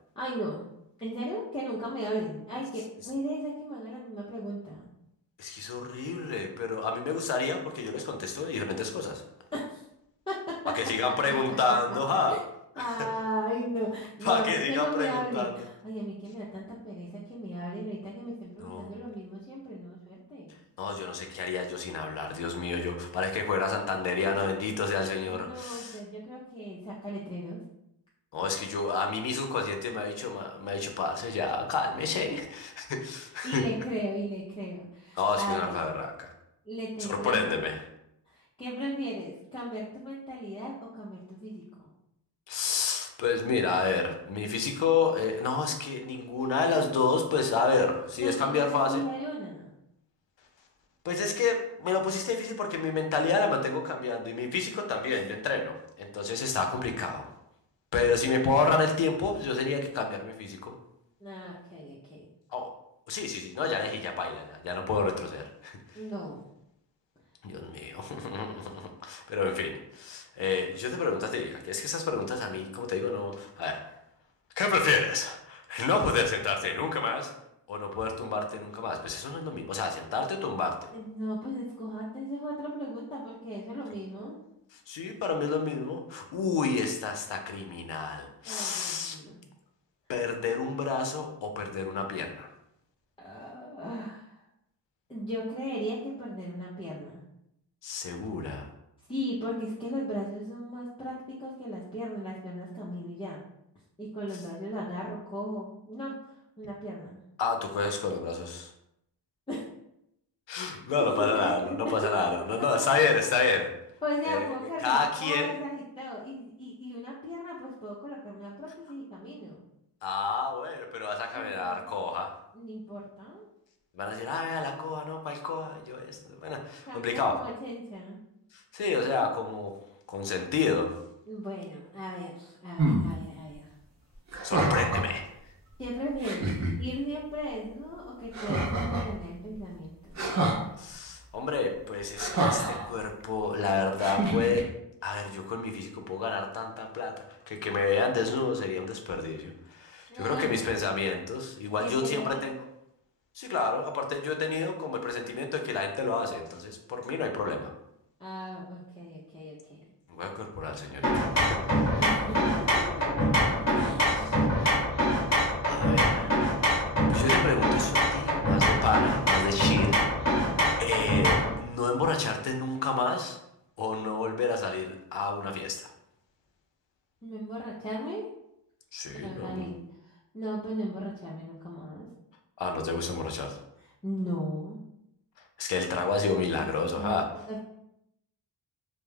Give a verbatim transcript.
Ay, no. ¿En serio? Que nunca me hablen. Ay, es que, Es, ay, de que me hagan la misma pregunta. es que es horrible, pero a mí me gustaría porque yo les contesto de diferentes cosas. Para que sigan preguntando, ja. Ay, no. Para No, que que sigan no me hablen. preguntando. Ay, a mí que me da tanta pereza que me hablen, ahorita que me estén preguntando No. lo mismo siempre, no, suerte. No, yo no sé qué haría yo sin hablar, Dios mío, yo parece que fuera santanderiano, bendito sea el Señor. No, pues yo creo que saca letreros. No, es que yo, a mí mi subconsciente me ha dicho, me, me ha dicho, parce, ya, cálmese. Y le creo, y le creo. No, es que es A una ver, berraca. le tengo esta. Sorpréndeme. ¿Qué prefieres? ¿Cambiar tu mentalidad o cambiar tu físico? Pues mira, a ver, mi físico, eh, no, es que ninguna de las dos, pues a ver, si es Porque cambiar solo fácil. hay una. Pues es que me lo pusiste difícil porque mi mentalidad la mantengo cambiando y mi físico también, yo entreno, entonces está complicado. Pero si me puedo ahorrar el tiempo, pues yo sería que cambiar mi físico. Ah, ok, ok. Oh, sí, sí, sí, no, ya dije, ya baila, ya, ya no puedo retroceder. No. Dios mío. Pero en fin, eh, yo te pregunto a ti, es que esas preguntas a mí, como te digo, no... A ver, ¿qué prefieres? ¿No poder sentarte nunca más o no poder tumbarte nunca más? Pues eso no es lo mismo, o sea, sentarte o tumbarte. No, pues escojate esa otra pregunta porque eso es lo mismo. Sí, para mí es lo mismo. Uy, esta está criminal. Ay, Dios mío. ¿Perder un brazo o perder una pierna? Ah, yo creería que perder una pierna. Segura. Sí, porque es que los brazos son más prácticos que las piernas. Las piernas camino y ya. Y con los brazos agarro, cojo. No, una pierna. Ah, tú coges con los brazos. No, no pasa nada, no, no pasa nada. No, no, está bien, está bien. O sea, puedo Eh, cada cargar quien. cosas y todo. Y, y, y una pierna, pues puedo colocar una prótesis y camino. Ah, bueno, pero vas a caminar coja. No importa. Van a decir, ah, vea la coja, no, ¿cuál coja? Y yo esto. Bueno, Camino como complicado. esencia. Sí, o sea, como con sentido. Bueno, a ver, a ver, a ver, a ver. Sorpréndeme. ¿Qué prefieres? ¿Ir siempre desnudo o que tu cuerpo te el pensamiento? Hombre, pues es que este cuerpo, la verdad, puede. A ver, yo con mi físico puedo ganar tanta plata que que me vean desnudo sería un desperdicio. Yo creo que mis Ah, pensamientos, igual yo siempre ¿en tengo. Sí, claro, aparte yo he tenido como el presentimiento de que la gente lo hace, entonces por mí no hay problema. Ah, ok, ok, ok. Buen corporal, señorita. A ver, pues yo le pregunto eso a ti, más de pana, más de chill. Eh, ¿no emborracharte nunca más o no volver a salir a una fiesta? ¿No emborracharme? Sí, No no. salir. No, pues no emborracharme nunca más. Ah, no te gusta emborracharte. No. Es que el trago ha sido milagroso, No, ah.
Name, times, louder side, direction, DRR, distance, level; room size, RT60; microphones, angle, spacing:
voice 1, 0.2-0.7 1.0-4.9 9.5-9.8 10.3-10.7 11.0-11.3 12.3-12.4 12.8-20.6 24.1-24.4 25.3-27.6 32.3-32.4 33.4-35.8 36.7-37.4 38.3-41.9 48.2-49.7 61.2-62.3 65.9-66.5 80.9-84.4 88.5-89.4 93.2-94.3 95.1-97.2 99.1-103.4 104.0-106.2 106.6-107.2 109.5-109.6 110.6-111.9 112.6-112.8 114.0-119.6 121.3-121.9 122.5-123.4 126.9-128.2 129.2-129.3 131.3-133.7 135.8-140.2 150.1-150.6 151.8-152.4 158.2-159.9 162.0-163.0 163.3-164.3 170.5-170.9 177.2-178.3 179.1-179.8 180.3-182.1 184.0-184.8 186.6-186.7 187.0-187.2 187.5-187.6, equal, 10° left, -6 dB, 0.5 m, -36 dB
voice 2, 5.4-9.2 10.7-12.3 12.8-12.9 14.2-15.6 18.6-18.9 20.8-26.0 28.3-33.6 35.2-36.3 37.0-37.8 42.5-49.0 51.0-57.3 57.9-60.7 62.5-62.7 63.1-66.0 67.4-73.8 74.6-77.3 77.7-80.8 84.7-89.2 90.1-92.5 97.8-98.7 107.4-108.7 110.5-113.7 114.2-115.5 120.0-122.3 123.9-127.4 128.5-129.7 130.1-130.9 134.4-135.2 140.8-144.7 145.0-152.5 153.4-157.7 160.1-161.9 164.1-164.3 165.7-166.7 167.1-170.0 170.3-170.5 170.8-173.4 173.8-175.9 178.9-179.7 182.6-183.6 185.6-187.3, left 5 dB, 70° left, 5 dB, 0.5 m, -30 dB
sound 1, 132.8-133.1 134.3-135.1 135.8-135.9 136.2-136.7 138.3-139.1 140.2-140.6 142.2-142.8 144.0-144.6, right 2 dB, 40° right, 0.5 m, -27 dB
sound 2, 161.0-171.6, equal, 35° left, 0.8 m, -25 dB
2.2 x 2.1 x 3.2 m, 0.80 s
wide cardioid pair, 75°, 46 cm